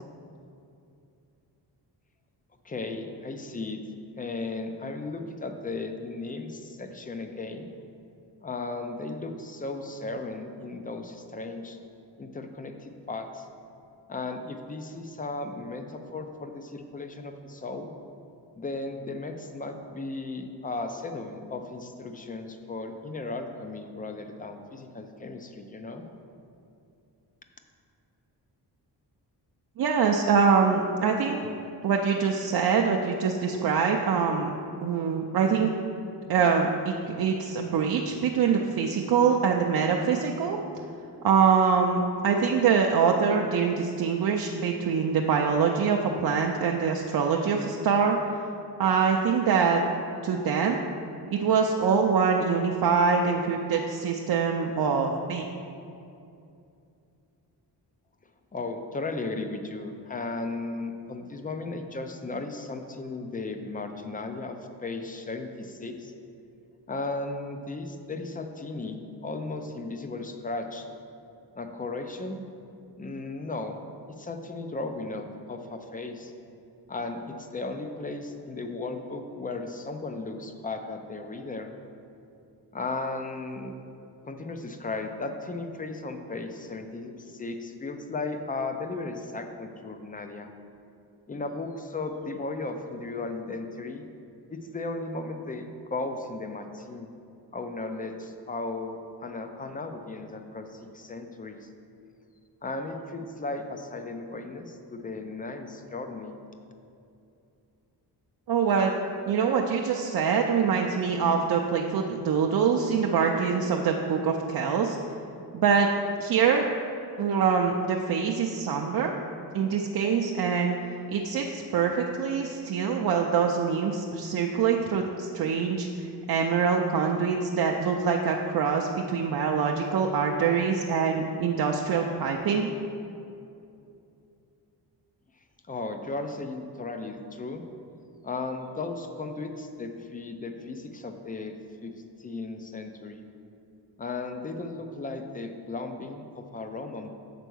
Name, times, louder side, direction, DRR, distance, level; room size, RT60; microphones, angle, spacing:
voice 1, 2.6-3.8 4.2-7.7 8.4-11.8 12.2-13.5 14.1-17.9 18.6-26.1 58.5-64.5 64.8-66.1 66.9-70.9 71.6-72.4 73.0-76.3 76.9-81.7 82.7-83.8 84.2-90.5 91.3-94.0 94.5-97.1 97.5-101.7 102.6-106.4 135.7-137.6 138.2-141.5 141.8-141.9 142.2-143.2 144.0-147.1, left 3 dB, 20° left, 6 dB, 0.4 m, -35 dB
voice 2, 29.8-31.5 31.8-34.5 34.8-35.7 36.3-40.6 41.2-48.2 48.8-49.8 50.2-50.8 51.3-55.4 108.5-108.9 109.3-115.0 115.5-115.9 116.2-116.6 117.2-119.1 119.5-120.8 121.1-132.7, right 6 dB, 60° right, 1 dB, 0.5 m, -24 dB
6.8 x 4.5 x 6.1 m, 2.6 s
wide cardioid pair, 175°, 42 cm